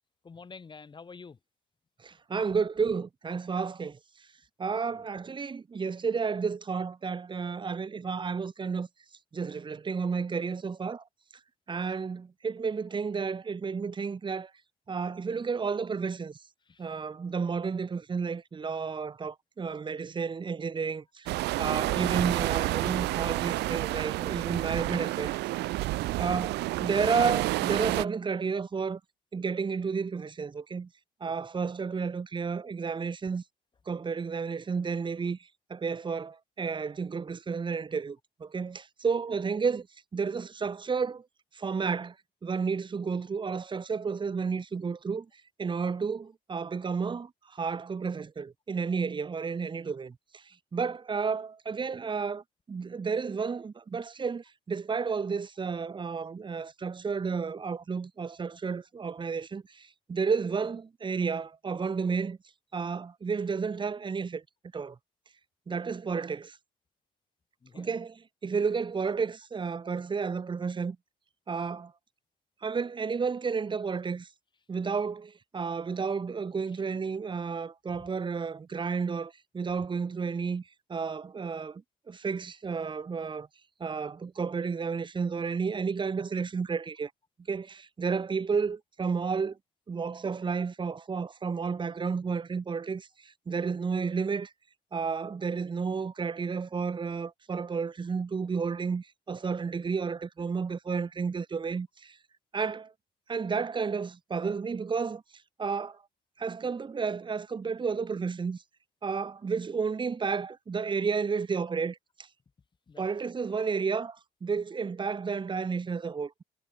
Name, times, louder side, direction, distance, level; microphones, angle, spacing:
voice 1, 0.2-1.4 4.9-5.0 16.6-17.0 18.7-18.8 31.2-31.3 67.6-67.9 77.9-78.1 112.9-113.1, left 5 dB, 25° left, 3.3 m, -49 dB
voice 2, 2.0-4.0 4.6-8.9 9.3-11.0 11.7-14.5 14.9-16.4 16.8-25.3 26.2-29.0 29.3-30.9 31.2-33.4 33.9-39.9 40.1-41.3 41.5-42.1 42.4-45.3 45.6-62.4 62.7-64.4 64.7-65.0 65.7-66.6 67.7-68.1 68.4-71.0 71.5-71.9 72.6-74.3 74.7-80.6 80.9-83.5 83.8-87.1 87.5-89.6 89.9-94.5 94.9-102.2 102.5-102.9 103.3-105.2 105.6-106.0 106.4-108.6 109.0-112.3 113.0-116.3, right 5 dB, 30° right, 2.6 m, -32 dB
sound 1, 21.3-28.0, right 19 dB, 80° right, 1.1 m, -29 dB
cardioid pair, 110°, 17 cm